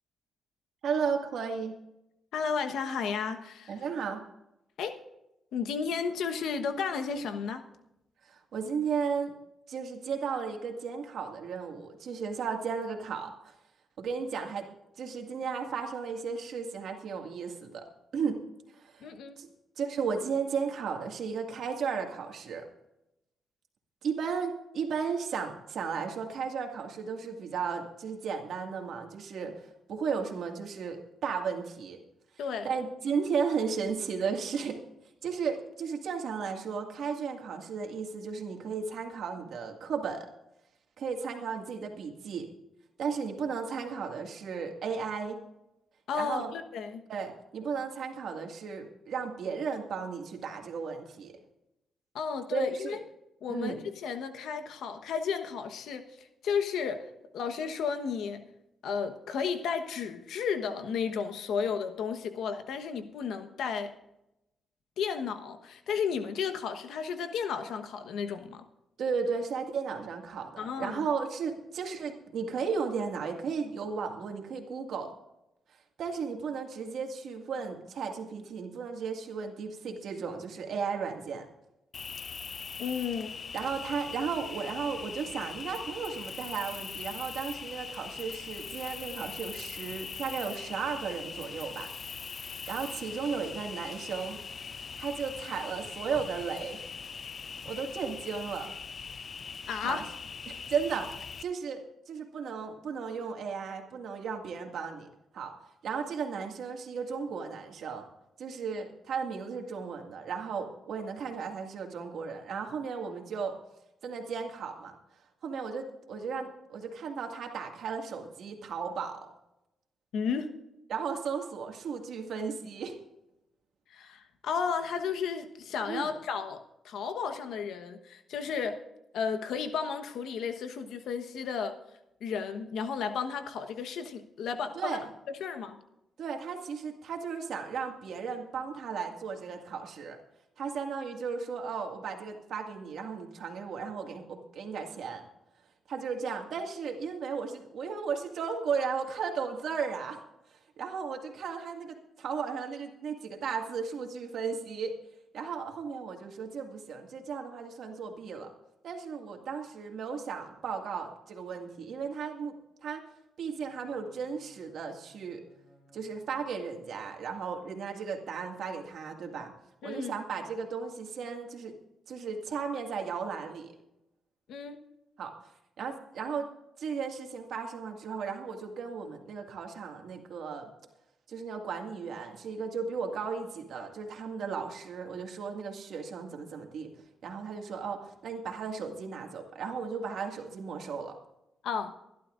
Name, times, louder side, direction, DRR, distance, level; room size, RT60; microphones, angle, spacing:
voice 1, 0.8-1.8 3.7-4.3 8.2-9.3 9.7-13.6 14.0-14.7 15.0-17.9 18.1-18.4 18.7-19.1 19.4-19.5 19.8-22.7 24.0-32.0 32.6-34.8 35.2-40.3 41.0-42.5 43.0-45.4 46.1-46.5 47.1-51.4 52.5-53.0 53.5-53.8 69.0-75.1 76.0-81.5 83.5-91.9 92.4-96.8 97.6-98.8 99.8-100.1 100.5-105.1 105.3-105.5 105.8-108.1 108.4-113.5 114.0-115.0 115.4-119.3 120.9-122.9 125.9-126.1 134.7-135.1 136.2-140.2 140.6-145.3 145.9-150.2 150.5-154.9 155.3-158.5 158.8-162.5 162.8-163.0 163.4-165.4 165.9-169.5 169.8-171.7 172.1-173.7 175.2-175.3 175.8-176.5 176.8-180.7 181.3-186.9 187.2-191.2, right 5 dB, 65° right, 3 dB, 2.0 m, -35 dB
voice 2, 2.3-3.8 4.8-5.0 5.5-7.6 19.0-19.4 32.4-32.7 46.1-47.0 52.1-53.0 53.4-57.0 57.3-58.5 58.8-63.9 65.0-68.6 70.6-71.0 82.8-83.3 99.7-100.0 120.1-120.5 123.9-126.6 126.8-128.8 129.1-131.7 132.2-135.0 135.4-135.8 169.8-170.1 174.5-174.8 191.6-191.9, left 6 dB, 85° left, 7 dB, 1.2 m, -33 dB
Cricket, 81.9-101.4, left 6 dB, 40° left, 0.3 m, -41 dB
Bowed string instrument, 163.5-167.7, right 1 dB, 20° left, 6.1 m, -64 dB
24.0 x 12.0 x 2.6 m, 0.89 s
cardioid pair, 150°, 0 cm